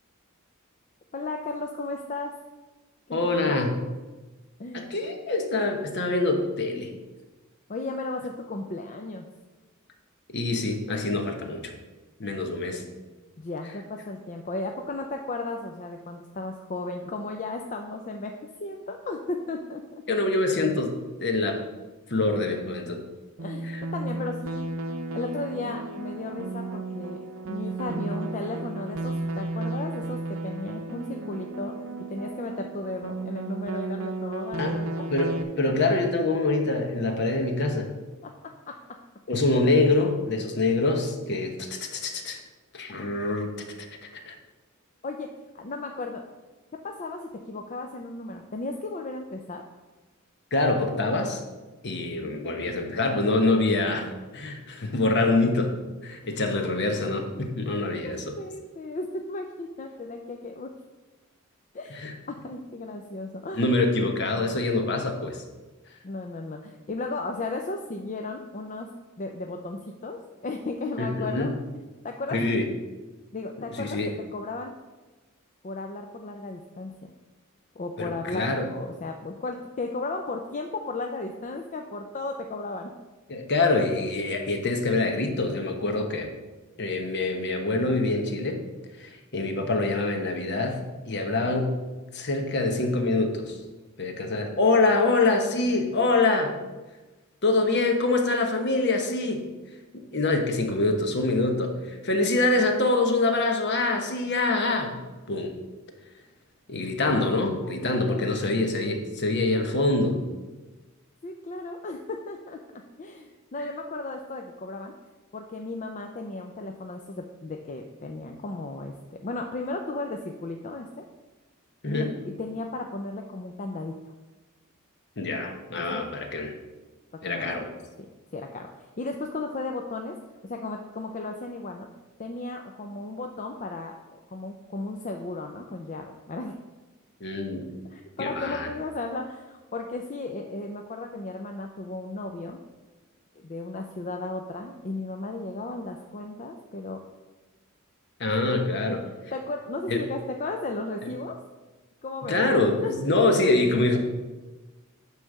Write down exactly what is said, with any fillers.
Hola Carlos, ¿cómo estás? Hola, aquí está, estaba viendo tele. Oye, ya me lo va a ser tu cumpleaños. Y sí, así no falta mucho, menos un mes. Ya, ya pasó el tiempo. ¿Y a poco no te acuerdas, o sea, de cuando estabas joven, cómo ya estamos envejeciendo? Yo no, yo me siento en la flor de mi juventud. Yo también, pero sí, el otro día me dio risa porque mi hija vio un teléfono de esos, ¿te acuerdas? De esos que tenían un circulito y tenías que meter tu dedo en el número y darle toda. Ah, pero, pero claro, yo tengo uno ahorita en la pared de mi casa. Es uno negro, de esos negros que... Oye, no me acuerdo. ¿Qué pasaba si te equivocabas en un número? ¿Tenías que volver a empezar? Claro, cortabas y volvías a empezar, pues no, no había borrar un hito, echarle reversa, no, no, no había eso. Pues. Imagínate de aquí a que... Uy, ay, qué gracioso. Número equivocado, eso ya no pasa, pues. No, no, no. Y luego, o sea, de esos siguieron unos de, de botoncitos, que me acuerdo. Ujú. ¿Te acuerdas? Sí, Digo, ¿te sí, acuerdas que te sí. cobraban por hablar por larga distancia? O por Pero hablar, claro. o sea, por cual- te cobraban por tiempo, por larga distancia, por todo te cobraban. Claro, y, y, y tienes que ver a gritos. Yo me acuerdo que eh, mi, mi abuelo vivía en Chile y mi papá lo llamaba en Navidad y hablaban cerca de cinco minutos. Me alcanzaba, hola, hola, sí, hola, ¿todo bien? ¿Cómo está la familia? Sí. Y no, es que cinco minutos, un minuto. Felicidades a todos, un abrazo, ah, sí, ah, ah. Pum. Y gritando, ¿no? Gritando porque no se veía, se veía, se veía ahí al fondo. Sí, claro. No, yo me acuerdo de esto de que cobraban, porque mi mamá tenía un teléfono de esos de, de que tenían como este. Bueno, primero tuvo el de circulito este, y, el- y Ujú. tenía para ponerle como un candadito. Ya, ah, ¿Sí? para que Porque era era, caro. sí, sí era caro. Y después cuando fue de botones, o sea, como, como que lo hacían igual, ¿no? Tenía como un botón para, como, como un seguro, ¿no? Con llave, ¿verdad? Mm, qué Para que no te mal. ibas a hablar. Porque sí, eh, eh, me acuerdo que mi hermana tuvo un novio de una ciudad a otra y mi mamá le llegaban las cuentas, pero Ah, claro. ¿te acuer- no sé si llegaste, ¿te Eh, acuerdas de los recibos? ¿Cómo venían? claro, no, sí, y como,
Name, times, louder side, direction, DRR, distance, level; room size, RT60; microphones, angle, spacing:
voice 1, 1.1-2.3 3.1-3.6 4.6-4.9 7.7-9.3 13.4-20.0 23.4-27.2 27.4-31.7 32.1-35.1 38.2-38.3 45.0-45.3 45.5-46.2 46.8-49.6 56.2-56.4 57.6-60.7 61.7-63.7 66.0-68.9 69.2-71.5 72.0-72.4 73.3-74.0 74.3-74.7 75.6-77.1 77.8-82.9 107.6-108.8 111.2-112.6 113.0-114.9 115.3-121.1 121.8-124.0 125.8-126.0 127.2-127.6 128.3-130.1 130.4-131.9 132.2-136.6 137.9-142.6 143.3-147.0 148.9-149.0 149.3-151.4 152.0-152.9, left 2 dB, 35° left, 3 dB, 0.5 m, -35 dB
voice 2, 3.1-3.7 4.7-6.9 10.3-11.7 12.2-12.8 20.1-21.6 22.1-23.0 23.6-23.8 34.6-34.7 35.1-37.9 39.3-42.4 42.7-43.5 43.8-44.3 50.5-51.4 51.8-55.8 56.0-58.2 61.9-62.1 63.5-65.4 71.0-71.5 72.3-72.7 73.8-74.2 78.0-78.7 83.3-86.3 86.8-88.6 89.0-91.8 92.1-93.6 94.0-96.6 97.4-99.5 99.9-105.0 105.3-105.5 106.7-110.2 121.8-122.1 125.2-126.6 127.2-127.6 137.2-137.7 138.2-138.7 148.2-149.0 149.9-150.0 151.0-151.1 152.3-154.0, left 2 dB, 55° left, 4 dB, 1.1 m, -25 dB
sound 1, 23.4-35.4, right 2 dB, 85° right, 0.8 m, -33 dB
9.6 x 3.3 x 6.6 m, 1.2 s
head